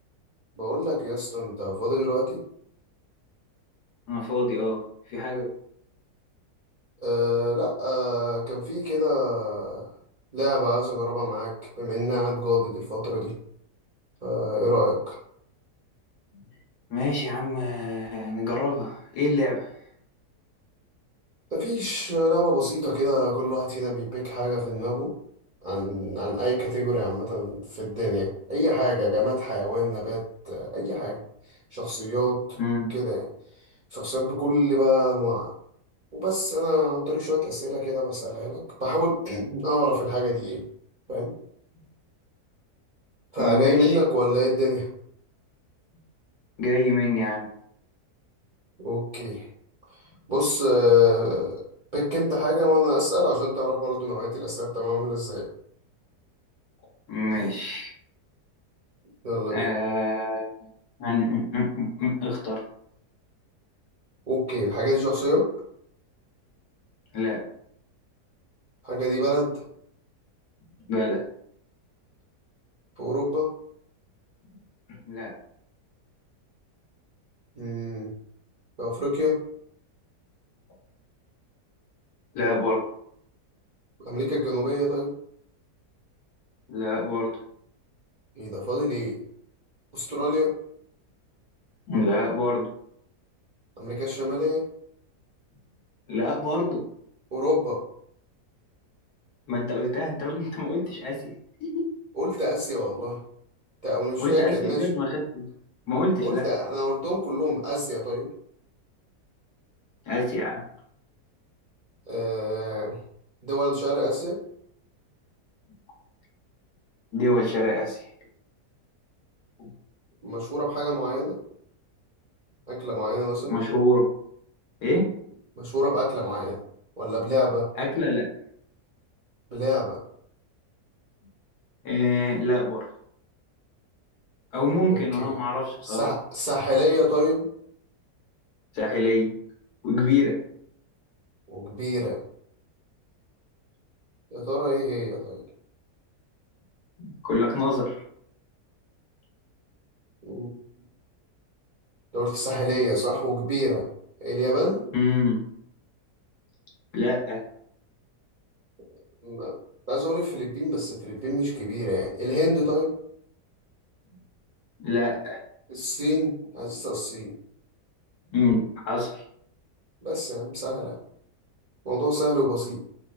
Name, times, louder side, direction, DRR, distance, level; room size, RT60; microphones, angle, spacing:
voice 1, 0.6-2.4 7.0-9.8 10.3-13.3 14.2-15.2 21.5-25.1 25.6-31.2 31.7-32.6 32.9-33.2 33.9-35.5 36.1-40.6 41.1-41.3 43.3-44.9 48.8-49.4 50.3-51.6 51.9-55.5 59.2-59.7 64.3-65.5 68.8-69.6 73.0-73.5 77.5-78.1 78.8-79.4 84.0-85.1 88.4-89.2 89.9-90.5 93.8-94.7 97.3-97.8 102.1-103.2 103.8-104.9 106.2-108.3 112.1-113.0 113.4-114.4 120.2-121.4 122.7-123.5 125.6-126.6 127.0-127.7 129.5-130.0 134.9-135.4 135.8-137.4 141.5-142.2 144.3-145.4 150.2-150.5 152.1-153.8 154.2-154.8 159.2-159.5 159.9-162.9 165.7-167.3 170.0-170.9 171.8-172.8, left 1 dB, 45° right, -7 dB, 0.6 m, -26 dB
voice 2, 4.1-4.8 5.1-5.5 16.9-19.7 32.6-32.9 43.4-44.0 46.6-47.5 57.1-57.9 59.5-60.5 61.0-62.6 67.1-67.4 70.9-71.2 75.0-75.3 82.3-82.8 86.7-87.4 91.9-92.7 96.1-96.8 99.5-101.3 101.6-101.9 104.2-105.5 105.8-106.5 110.0-110.6 117.1-118.0 119.6-119.7 123.5-124.1 124.8-125.1 127.8-128.3 131.8-132.8 134.5-136.1 138.7-139.3 139.8-140.4 147.0-147.9 154.9-155.4 156.9-157.4 164.8-165.4 168.3-169.2, left 2 dB, 70° left, -4 dB, 1.4 m, -25 dB
3.7 x 2.0 x 2.4 m, 0.67 s
omnidirectional pair, 1.8 m